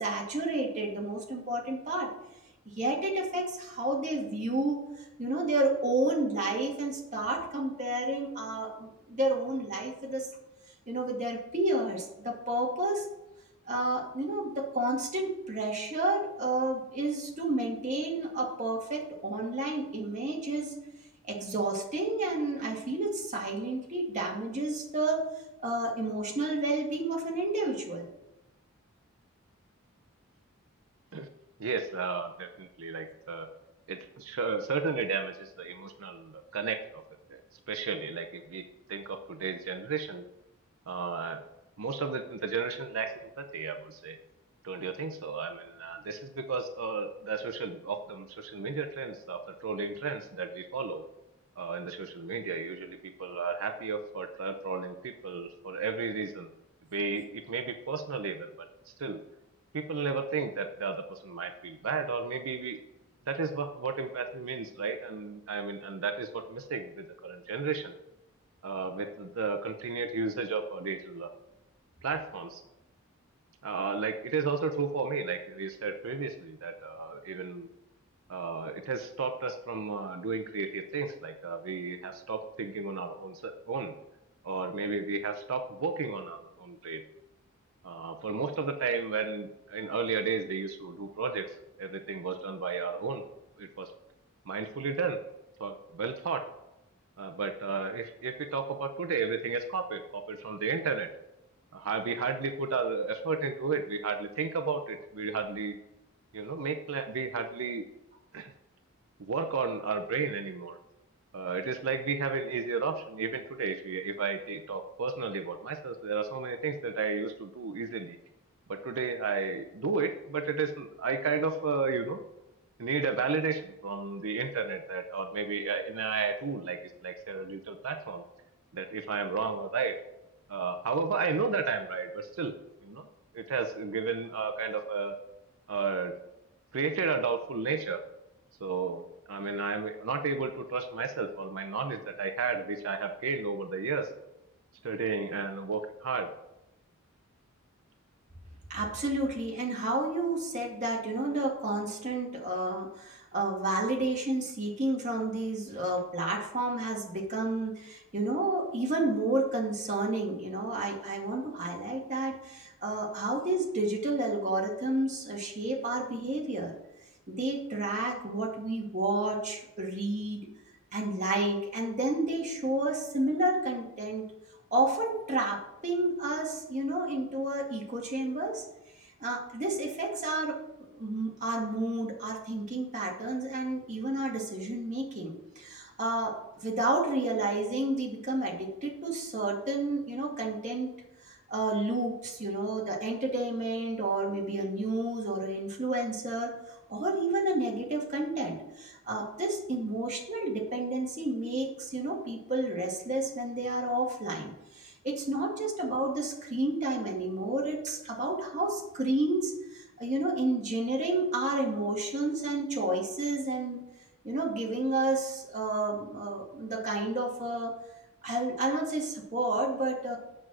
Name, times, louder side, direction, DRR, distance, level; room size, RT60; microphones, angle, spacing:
voice 1, 0.0-2.1 2.8-10.3 10.9-13.1 13.7-20.7 21.3-25.3 25.6-28.1 148.7-166.7 167.3-170.5 170.9-174.2 174.7-178.6 179.2-180.6 180.9-190.9 191.3-213.8 214.2-217.7 218.2-220.2, right 2 dB, 35° right, -1 dB, 2.1 m, -31 dB
voice 2, 31.6-33.5 33.9-37.0 37.3-37.4 37.7-38.6 38.9-40.2 40.9-41.4 41.8-44.2 44.6-51.0 51.6-56.5 56.9-59.2 59.7-62.8 63.3-67.9 68.6-71.3 72.0-72.6 73.6-77.7 78.3-83.9 84.4-87.0 87.8-93.2 93.6-93.9 94.5-95.2 95.6-96.4 97.2-101.1 101.7-105.8 106.3-107.8 108.3-108.5 109.2-110.8 111.3-118.2 118.7-122.2 122.8-128.2 128.7-130.0 130.5-132.5 132.8-133.1 133.3-135.2 135.7-136.1 136.7-138.0 138.6-139.0 139.3-144.1 144.8-146.3, right 5 dB, 85° right, 7 dB, 0.6 m, -33 dB
7.8 x 6.4 x 6.1 m, 0.90 s
head